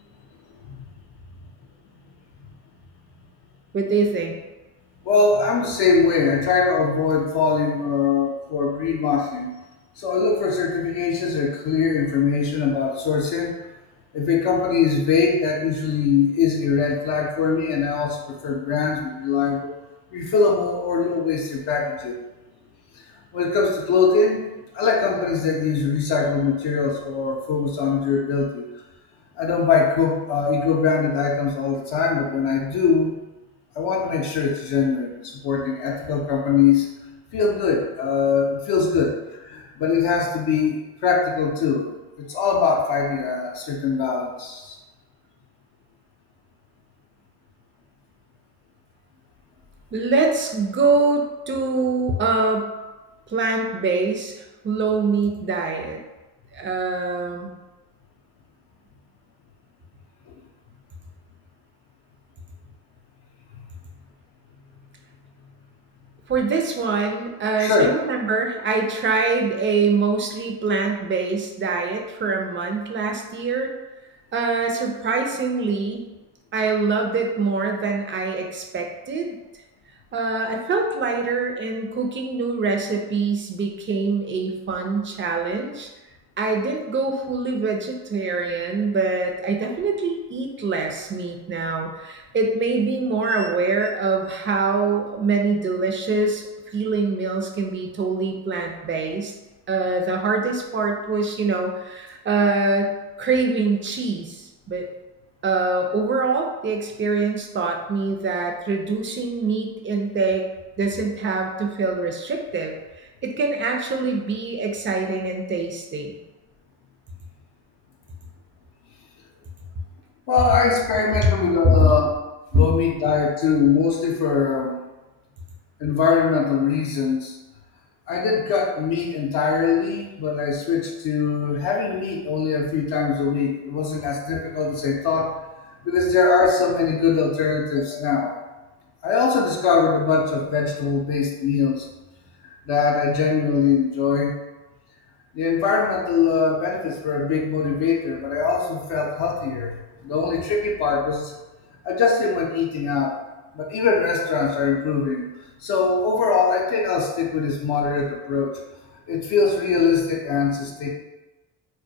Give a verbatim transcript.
What do you think? Well, I'm the same way. I try to avoid falling uh, for greenwashing. So I look for certifications or clear information about sourcing. If a company is vague, that usually is a red flag for me, and I also prefer brands with reliable, refillable, or low wasted packaging. When it comes to clothing, I like companies that use recycled materials or focus on durability. I don't buy co- uh, eco-branded items all the time, but when I do, I want to make sure it's genuine. Supporting ethical companies feel good. Uh, it feels good, but it has to be practical too. It's all about finding a certain balance. Let's go to a plant-based, low-meat diet. Um, For this one, uh, so I Sure. remember I tried a mostly plant based diet for a month last year. Uh, surprisingly, I loved it more than I expected. Uh, I felt lighter, and cooking new recipes became a fun challenge. I didn't go fully vegetarian, but I definitely eat less meat now. It made me more aware of how many delicious, filling meals can be totally plant based. Uh, the hardest part was, you know, uh, craving cheese, but uh, overall, the experience taught me that reducing meat intake doesn't have to feel restrictive. It can actually be exciting and tasty. Well, I experimented with a low meat diet too, mostly for environmental reasons. I did cut meat entirely, but I switched to having meat only a few times a week. It wasn't as difficult as I thought because there are so many good alternatives now. I also discovered a bunch of vegetable based meals that I genuinely enjoy. The environmental uh, benefits were a big motivator, but I also felt healthier. The only tricky part was adjusting when eating out, but even restaurants are improving. So overall, I think I'll stick with this moderate approach. It feels realistic and sustainable.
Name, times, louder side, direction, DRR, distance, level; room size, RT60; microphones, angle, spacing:
voice 1, 3.7-4.4 49.9-52.7 53.3-56.0 56.5-57.5 66.3-73.7 74.3-76.0 76.5-79.4 80.1-85.9 86.4-96.4 96.7-99.3 99.7-102.9 103.2-104.8 105.4-110.5 110.8-116.2 121.2-121.3 121.6-121.9 122.5-122.6, right 3 dB, 25° right, 2 dB, 0.4 m, -24 dB
voice 2, 5.1-9.5 10.0-13.6 14.1-19.7 20.1-22.2 22.9-23.0 23.3-24.4 24.7-28.7 29.4-33.1 33.8-36.9 37.3-41.9 42.2-44.8 67.6-67.9 93.3-93.5 120.3-122.1 122.5-124.8 125.8-127.4 128.1-135.4 135.8-138.4 139.0-141.9 142.7-144.4 145.3-151.3 151.8-153.1 153.5-155.3 155.6-158.5 159.1-160.9, left 5 dB, 60° left, -1 dB, 0.6 m, -22 dB
2.2 x 2.1 x 2.7 m, 1.1 s
supercardioid pair, 65°, 46 cm